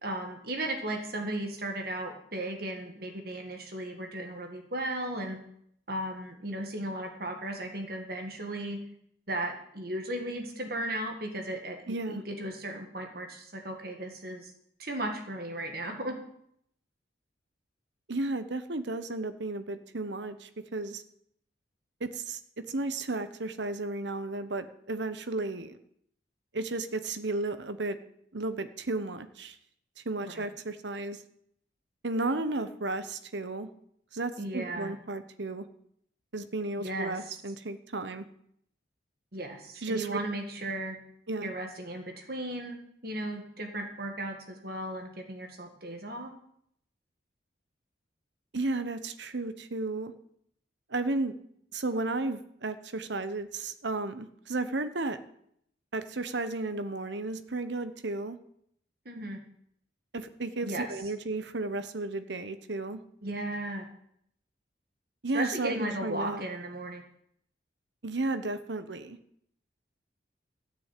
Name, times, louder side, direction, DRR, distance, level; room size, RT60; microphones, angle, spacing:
voice 1, 0.0-5.4 5.9-8.8 9.3-14.5 14.8-16.2 30.2-30.5 34.4-34.9 36.8-37.4 39.3-41.0 41.4-42.8 43.0-46.3 59.1-59.4 60.6-60.9 63.2-63.9 65.3-67.0, right 1 dB, 50° right, 4 dB, 1.9 m, -36 dB
voice 2, 11.9-12.2 18.1-21.0 22.0-22.4 22.7-25.8 26.5-28.0 28.3-29.6 30.0-31.2 32.0-33.7 34.1-35.7 36.3-38.3 39.8-40.1 41.3-41.5 48.5-50.1 50.9-51.3 51.7-55.2 55.9-58.4 60.1-63.0 65.2-66.4 68.0-69.2, right 2 dB, 70° right, 11 dB, 1.1 m, -33 dB
14.0 x 6.2 x 9.2 m, 0.69 s
head